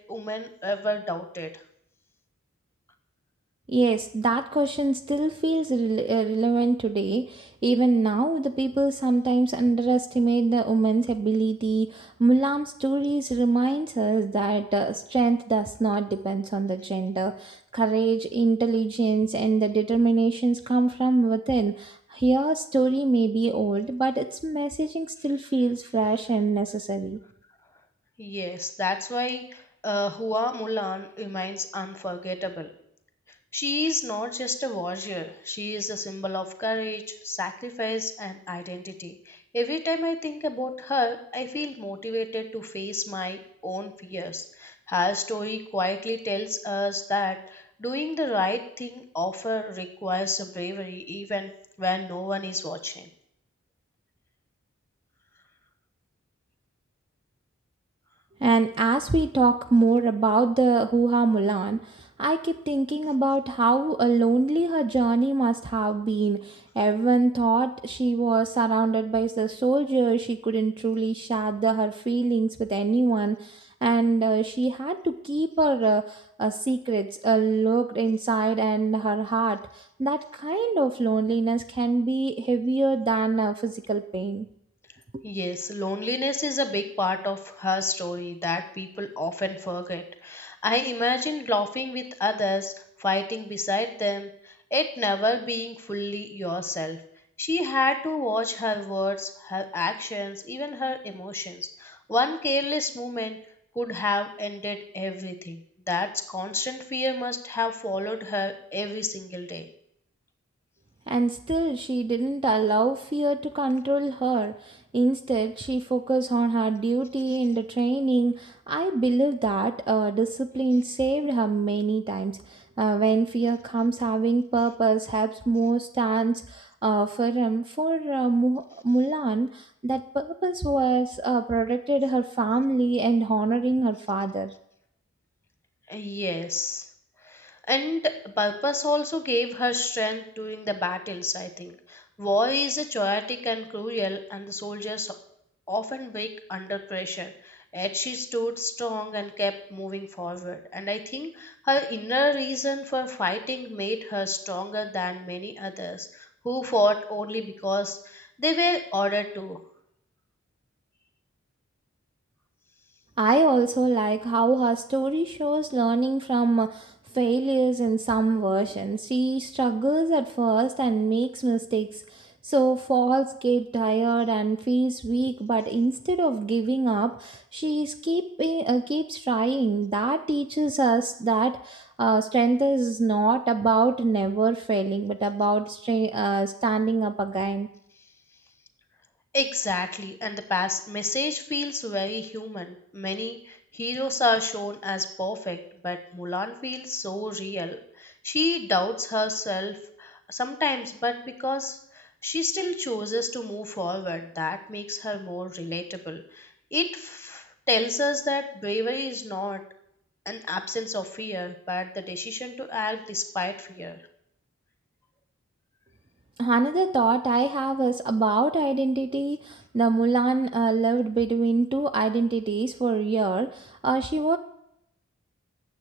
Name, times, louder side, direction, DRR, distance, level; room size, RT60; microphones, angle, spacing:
voice 1, 0.0-1.5 28.2-32.7 33.5-51.5 51.8-53.1 85.2-92.7 93.0-97.0 97.4-103.4 103.7-105.6 105.9-109.6 135.9-136.8 137.2-145.1 145.7-159.6 189.3-209.6 210.3-214.0, left 1 dB, 10° left, 9 dB, 1.0 m, -29 dB
voice 2, 3.7-27.2 58.4-84.5 111.1-134.5 163.2-187.7 216.4-224.4, right 3 dB, 25° right, 8 dB, 0.4 m, -24 dB
9.4 x 7.1 x 8.4 m, 0.75 s
head